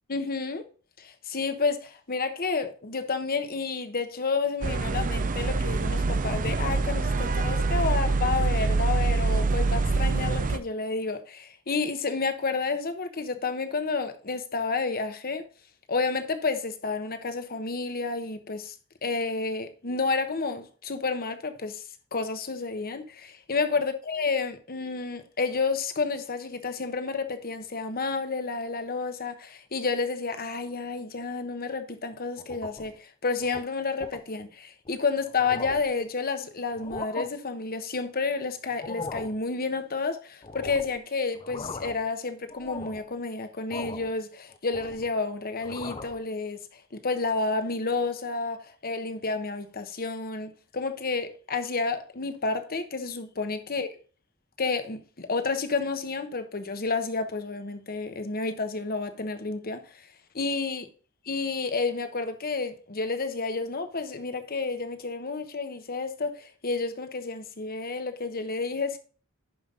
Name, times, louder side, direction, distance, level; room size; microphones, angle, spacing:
voice 1, 0.1-0.6 1.0-15.5 15.9-18.7 19.0-21.8 22.1-46.6 46.9-53.9 54.6-59.8 60.3-60.8 61.3-69.0, left 4 dB, 45° left, 1.1 m, -30 dB
sound 1, 4.6-10.6, right 3 dB, 40° right, 0.6 m, -25 dB
sound 2, 32.4-33.0 33.4-33.6 34.0-34.2 34.8-34.9 35.3-36.0 36.7-37.3 38.7-39.4 40.4-41.0 41.3-42.1 42.5-43.1 43.7-44.1 44.5-45.2 45.5-46.2, left 3 dB, 25° left, 0.7 m, -39 dB
11.0 x 5.3 x 3.8 m
head